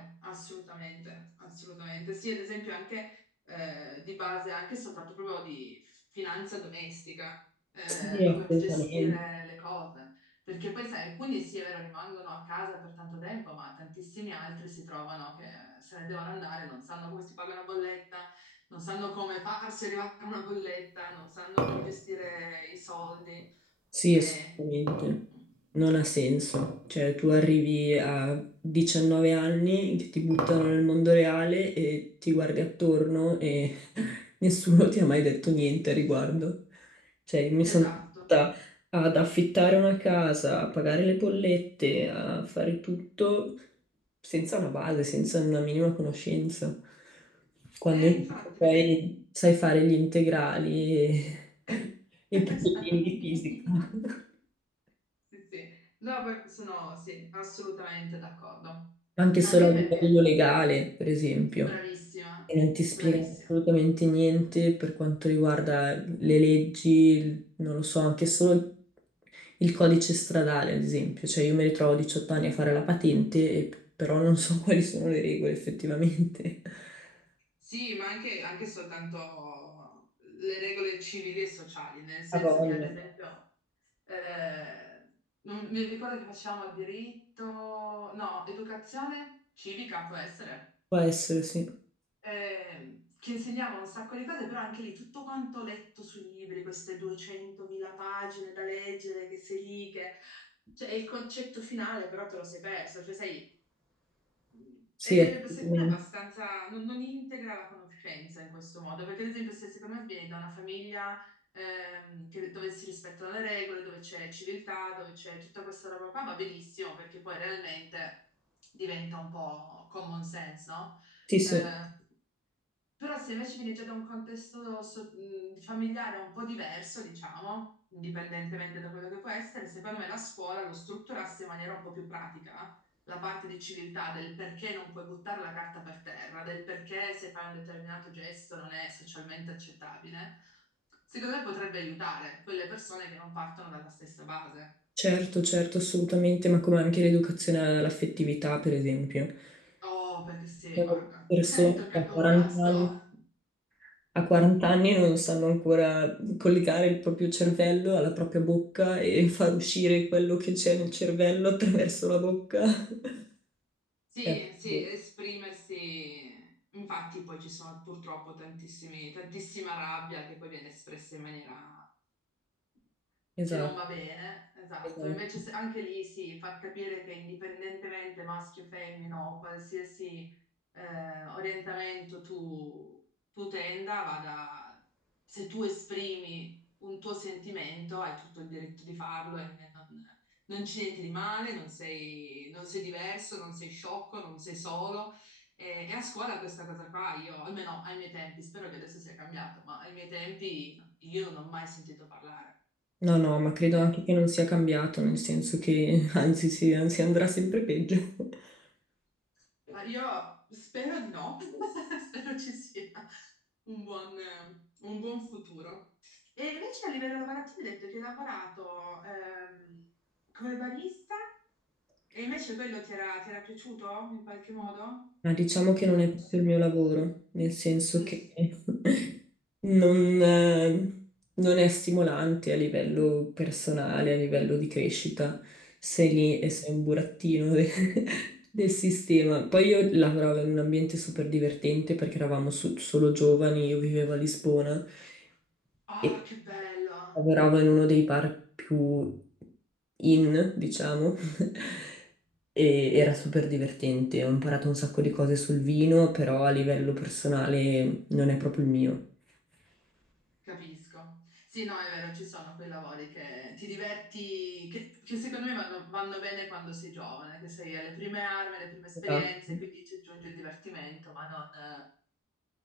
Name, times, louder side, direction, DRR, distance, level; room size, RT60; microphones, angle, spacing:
voice 1, 0.0-3.2 3.5-7.4 7.7-23.4 24.1-24.8 25.3-25.5 37.6-38.2 47.9-48.9 51.7-51.8 52.3-53.8 55.3-58.9 59.4-60.1 61.7-62.5 62.9-63.5 77.6-83.4 84.1-85.1 85.4-90.7 92.2-100.5 100.8-103.4 104.5-118.2 118.8-121.9 123.0-132.8 133.1-140.6 141.1-144.7 149.8-153.2 164.1-171.8 173.5-180.3 180.7-183.0 183.4-184.8 185.3-190.1 190.5-202.5 203.7-203.9 209.7-213.3 213.7-219.9 220.3-221.3 222.1-225.1 225.9-226.0 227.9-228.3 245.9-247.2 260.4-271.9, left 2 dB, 70° left, -5 dB, 1.0 m, -40 dB
voice 2, 8.0-9.1 23.9-24.3 24.6-25.2 25.7-36.5 37.3-37.9 38.3-38.5 38.9-43.5 44.3-46.8 47.8-48.2 48.6-49.1 49.4-51.4 51.7-51.9 52.3-54.1 59.2-61.7 62.5-68.7 69.3-73.7 74.0-77.1 82.3-82.9 90.9-91.7 105.0-105.3 105.6-105.9 121.3-121.6 145.0-149.3 150.8-151.0 151.3-152.9 154.2-163.2 164.3-164.4 164.7-164.8 173.4-173.7 175.0-175.1 203.0-208.1 225.2-229.2 229.6-230.9 231.4-235.4 235.8-245.1 247.2-248.3 248.7-249.1 250.0-252.0 252.6-259.0 269.1-269.2 269.5-269.6, left 1 dB, 5° left, -1 dB, 0.4 m, -26 dB
sound 1, 21.0-23.5 24.9-25.7 26.5-26.9 27.2-27.3 28.1-28.2 29.6-31.1, right 3 dB, 80° right, 0.5 m, -34 dB
3.2 x 2.4 x 2.6 m, 0.43 s
head